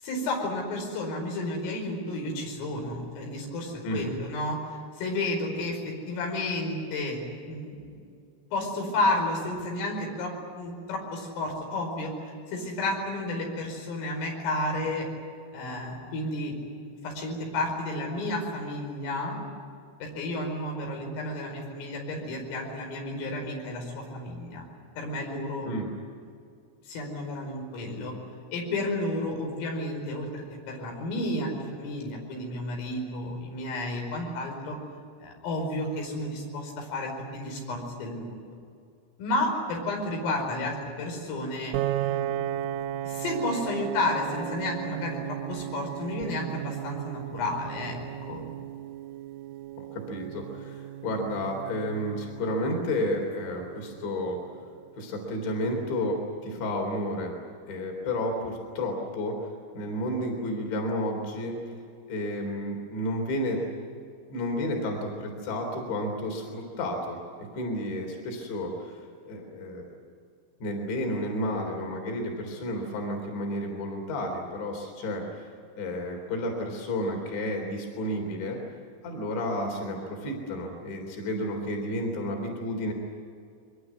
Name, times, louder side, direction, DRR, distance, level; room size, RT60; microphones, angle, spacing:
voice 1, 0.0-7.9 8.5-15.1 15.5-16.6 16.8-19.4 20.0-24.6 25.0-25.7 26.9-28.2 28.5-34.8 35.2-38.4 39.2-42.4 43.0-48.0 48.3-48.4, left 1 dB, 90° left, 1 dB, 7.7 m, -32 dB
Piano, 41.7-54.0, right 13 dB, 85° right, 3.3 m, -35 dB
voice 2, 49.8-54.4 55.0-57.3 57.7-59.4 59.7-61.6 62.1-63.6 64.3-67.2 67.5-69.9 70.6-75.5 75.8-78.6 79.0-82.9, left 1 dB, 60° left, 2 dB, 5.9 m, -31 dB
23.5 x 21.5 x 9.6 m, 2.3 s
omnidirectional pair, 5.8 m